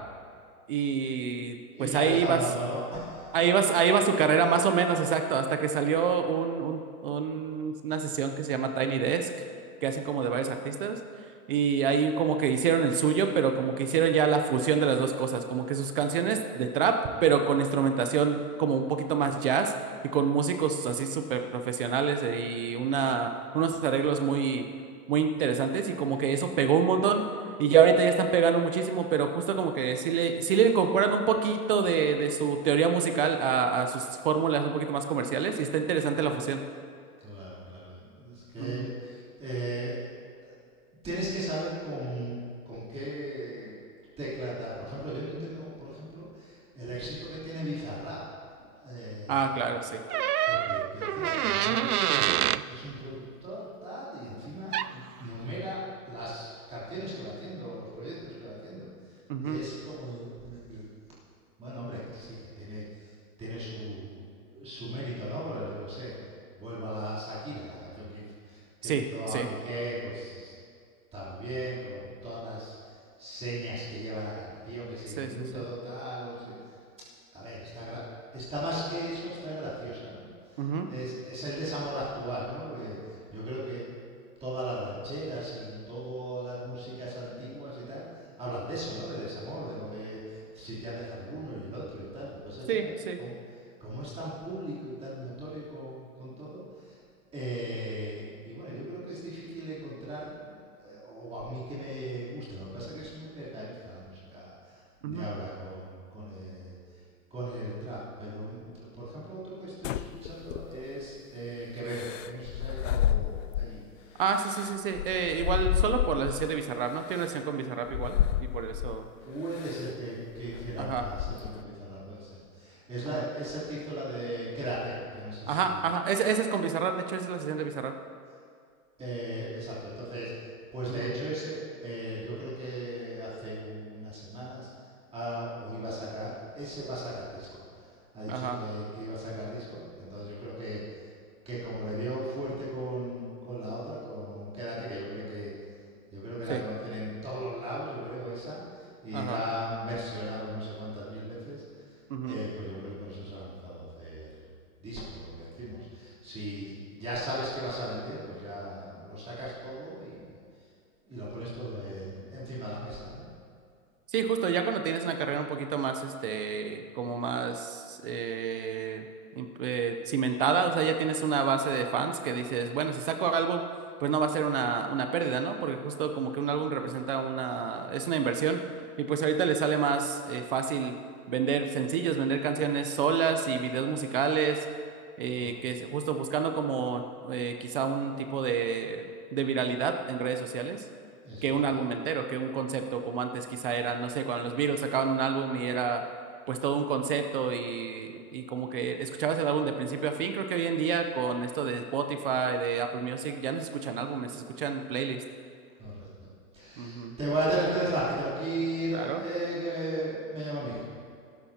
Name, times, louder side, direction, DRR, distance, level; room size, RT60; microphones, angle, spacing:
voice 1, 0.7-2.4 3.3-9.3 9.8-19.7 20.1-24.6 25.1-27.2 27.6-36.6 38.6-38.9 49.3-50.0 59.3-59.6 68.8-69.0 69.3-69.5 75.2-75.6 80.6-80.9 92.7-93.2 105.0-105.3 114.2-119.1 120.8-121.0 123.1-123.2 125.5-127.9 130.9-131.1 138.3-138.6 146.5-146.6 149.1-149.4 152.1-152.4 164.1-169.0 169.4-173.6 174.0-178.6 179.0-181.0 181.3-184.7 185.2-190.8 191.4-196.0 196.5-205.2 206.8-207.1 208.9-209.2, right 6 dB, 35° right, 7 dB, 0.7 m, -27 dB
voice 2, 1.7-3.4 37.2-40.1 40.4-40.5 41.0-42.4 42.7-43.7 44.2-48.3 48.6-49.5 50.4-60.9 61.6-63.1 63.4-66.1 66.5-70.6 71.1-76.8 77.3-78.0 78.3-83.9 84.4-92.9 93.2-97.0 97.3-107.0 107.3-114.2 119.2-125.9 129.0-141.1 141.4-145.8 146.1-154.5 154.8-160.7 161.1-163.3 185.4-185.5 191.2-191.4 205.8-210.8, right 1 dB, 15° right, -9 dB, 3.3 m, -37 dB
sound 1, 50.1-52.6 54.7-54.9, right 13 dB, 75° right, 0.5 m, -26 dB
sound 2, 109.8-111.0 111.9-113.8 114.3-116.5 117.1-117.3 117.9-119.0 119.6-119.9 120.3-121.6, left 11 dB, 55° left, 0.5 m, -30 dB
23.5 x 13.0 x 2.9 m, 2.3 s
hypercardioid pair, 155°, 45 cm